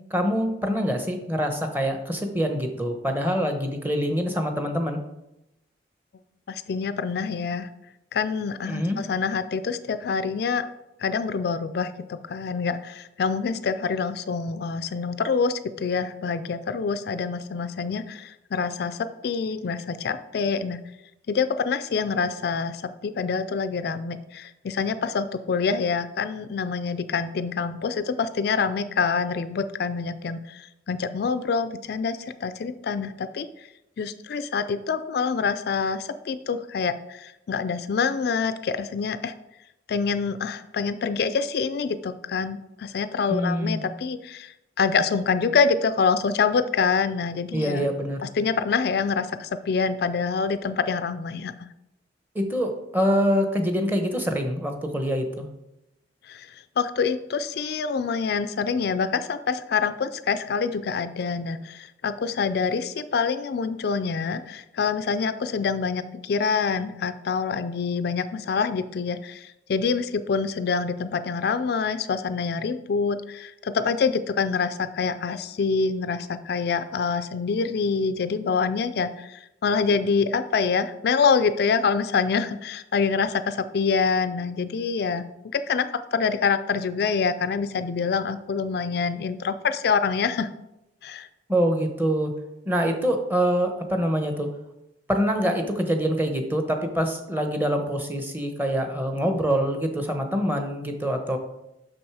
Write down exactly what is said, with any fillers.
Kamu pernah nggak sih ngerasa kayak kesepian gitu, padahal lagi dikelilingin sama teman-teman? Pastinya pernah ya. Kan, eee, Mhm. suasana hati itu setiap harinya kadang berubah-ubah gitu kan, nggak nggak mungkin setiap hari langsung, eee, seneng terus gitu ya, bahagia terus, ada masa-masanya ngerasa sepi, ngerasa capek. Nah, jadi aku pernah sih ya ngerasa sepi padahal tuh lagi rame. Misalnya pas waktu kuliah ya, kan namanya di kantin kampus itu pastinya rame kan, ribut kan, banyak yang ngajak ngobrol, bercanda, cerita-cerita. Nah, tapi justru di saat itu aku malah merasa sepi tuh, kayak nggak ada semangat, kayak rasanya, eh, pengen, ah, pengen pergi aja sih ini gitu kan. Rasanya terlalu rame, Mmm, tapi agak sungkan juga gitu kalau langsung cabut kan. Nah, jadi iya ya iya bener. pastinya pernah ya ngerasa kesepian padahal di tempat yang ramai, heeh. Itu, eee, kejadian kayak gitu sering waktu kuliah itu? Waktu itu sih lumayan sering ya, bahkan sampai sekarang pun sekali-sekali juga ada. Nah, aku sadari sih paling munculnya kalau misalnya aku sedang banyak pikiran atau lagi banyak masalah gitu ya. Jadi meskipun sedang di tempat yang ramai, suasana yang ribut, tetap aja gitu kan ngerasa kayak asing, ngerasa kayak eh, sendiri. Jadi bawaannya ya malah jadi apa ya, mellow gitu ya kalau misalnya lagi ngerasa kesepian. Nah, jadi ya mungkin karena faktor dari karakter juga ya, karena bisa dibilang aku lumayan introvert sih orangnya. Oh gitu. Nah itu, eee, apa namanya tuh, pernah nggak itu kejadian kayak gitu, tapi pas lagi dalam posisi kayak, eee, ngobrol gitu sama teman gitu atau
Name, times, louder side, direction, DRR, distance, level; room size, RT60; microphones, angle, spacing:
voice 1, 0.1-5.0 8.7-9.0 43.3-43.8 47.5-48.3 52.3-55.4 91.5-92.3 92.6-94.5 95.1-101.4, equal, 10° right, 5 dB, 0.9 m, -25 dB
voice 2, 6.5-7.7 8.1-10.7 11.0-20.8 21.3-33.5 34.0-39.3 39.9-44.5 44.8-47.9 48.2-51.5 56.3-56.5 56.8-85.2 85.5-90.5 91.0-91.3, left 5 dB, 60° left, 11 dB, 0.4 m, -26 dB
6.3 x 6.1 x 4.8 m, 0.89 s
head